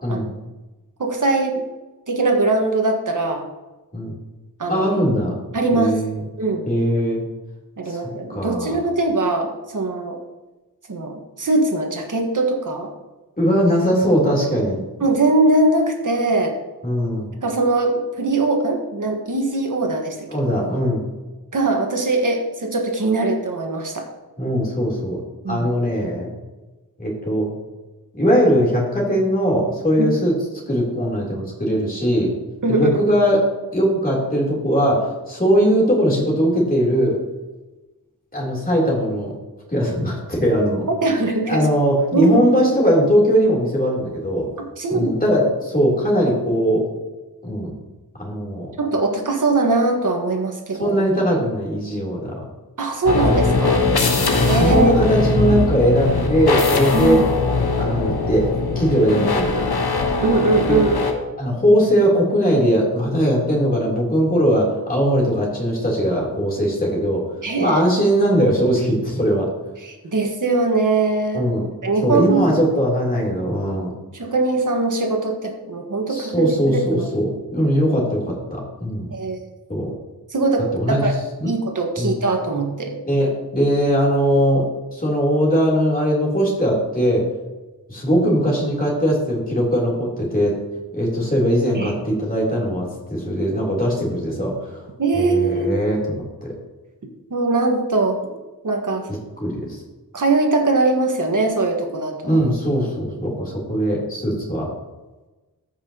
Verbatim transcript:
あ、うん。国際的なブランドだったら、うん。あ、あの、るんだ。あります。へえ。うん、へえ。ありまそっす。どちらかか。といえば、その、その、スーツのジャケットとか、うわ、なさそう、も確かに。う、もう全然なくて、うん。だからその、プリオ、んなん、イージーオーダーでしたっけそうだ、うん。が、私、え、それちょっと気になるって思いました。うん、そうそう。うん。あのね、えっと、いわゆる百貨店のそういううん。スーツ作るコーナーでも作れるし、で、うんうん。僕がよく買ってるとこは、そういうところの仕事を受けている、あの、埼玉の服屋さんがあって、あの、なんであるんですか？あの、日うん。本橋とか、東京にもお店はあるんだけど、あ、そううん、なんだ。ただ、そう、かなりこう、うん、あの、ちょっとお高そうだなとは思いますけど。そんなに高くない、イージーオーダーは。あ、そうなんですか。へ基本のえ。形のなんか選んで、それで、あの、で、生地を選んで、うんうんうで、ん。あの、縫製は国内でや、まだやってんのかな。僕の頃は青森とかあっちの人たちが縫製してたけど、まあ安へえ。心なんだよ、正直言って、それは。ですよね。うん。日そう、今はちょっ本とわかんないけど、うん。職人さんの仕事ってもう本当確実そうそうですもん。そうそう。うん、よかったよかった。うん。えーそう。すごいだ、だって同じ、だからいいことをうん。聞いたと思って。で、で、あの、そのオーダーのあれ残してあって、すごく昔に買ったやつでも記録が残ってて、えっと、そういえば以前買っていただいたのは、つって、それでなんか出してくれてさ、えー、へえーと思って、もうなんと、なんかびっくりです。通いたくなりますよね、そういうとこだと。うん、そうそうそう。だからそこでスーツは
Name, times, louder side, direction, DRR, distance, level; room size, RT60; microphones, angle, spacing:
voice 1, 1.0-1.6 2.1-3.4 4.6-4.9 5.5-6.0 6.4-6.7 7.8-10.2 10.9-12.9 15.0-16.5 17.4-20.4 21.5-24.1 25.4-25.7 30.0-30.1 32.6-33.0 40.9-41.6 42.1-42.4 44.6-45.2 48.8-51.0 52.8-53.9 54.4-54.9 56.9-57.2 60.2-61.0 67.4-67.8 69.8-71.5 71.8-72.6 74.1-77.1 79.1-79.4 80.3-81.1 81.4-83.0 91.7-91.9 95.0-95.8 97.3-98.2 98.6-99.0 100.1-102.4, right 3 dB, 50° right, 3 dB, 1.5 m, -21 dB
voice 2, 4.7-5.4 5.7-6.2 6.7-7.2 7.9-8.0 8.3-8.8 13.4-14.8 16.8-17.3 20.3-21.0 24.4-25.2 25.5-26.3 27.0-27.5 28.1-30.3 30.7-32.3 32.7-33.4 33.7-37.2 38.3-39.3 39.7-40.9 41.5-44.5 44.9-46.9 47.4-47.7 48.2-48.7 50.8-52.4 54.5-57.2 57.8-59.8 60.7-60.8 61.4-67.2 67.6-69.5 71.3-71.7 72.0-73.9 76.1-79.1 79.7-79.9 80.7-81.1 81.4-81.5 82.0-82.2 83.0-84.7 84.9-87.2 87.9-90.5 90.9-94.8 95.1-96.2 99.4-99.7 102.2-104.7, equal, 20° left, -4 dB, 3.2 m, -20 dB
sound 1, 53.1-61.1, left 3 dB, 75° left, 1.2 m, -20 dB
14.5 x 6.0 x 2.9 m, 1.1 s
wide cardioid pair, 95°, 38 cm